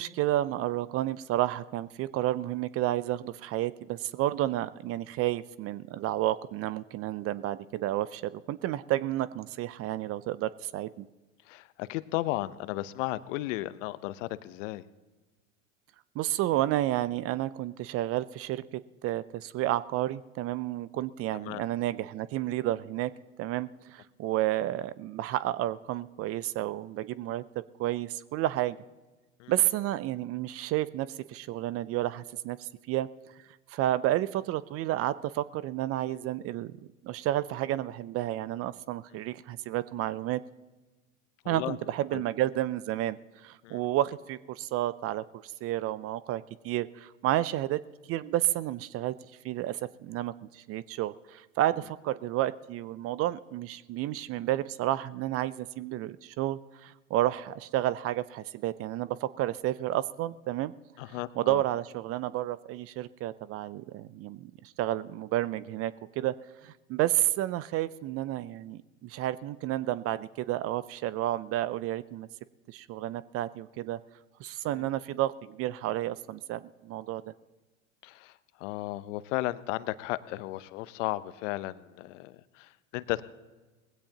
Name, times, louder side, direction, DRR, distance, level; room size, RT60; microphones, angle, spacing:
voice 1, 0.0-11.1 16.2-23.1 23.4-28.8 29.5-33.1 33.7-36.7 37.0-40.4 41.5-47.8 48.1-49.1 49.4-60.7 61.4-64.5 64.8-66.3 66.6-72.3 72.7-74.0 74.4-77.2, right 14 dB, 35° right, 18 dB, 0.4 m, -31 dB
voice 2, 11.4-14.8 21.3-21.6 29.4-29.5 41.4-41.8 42.1-42.2 43.6-43.8 61.0-61.6 74.6-74.9 78.0-83.2, left 17 dB, 65° left, 15 dB, 0.8 m, -35 dB
20.0 x 16.0 x 2.9 m, 1.2 s
hypercardioid pair, 90°, 41 cm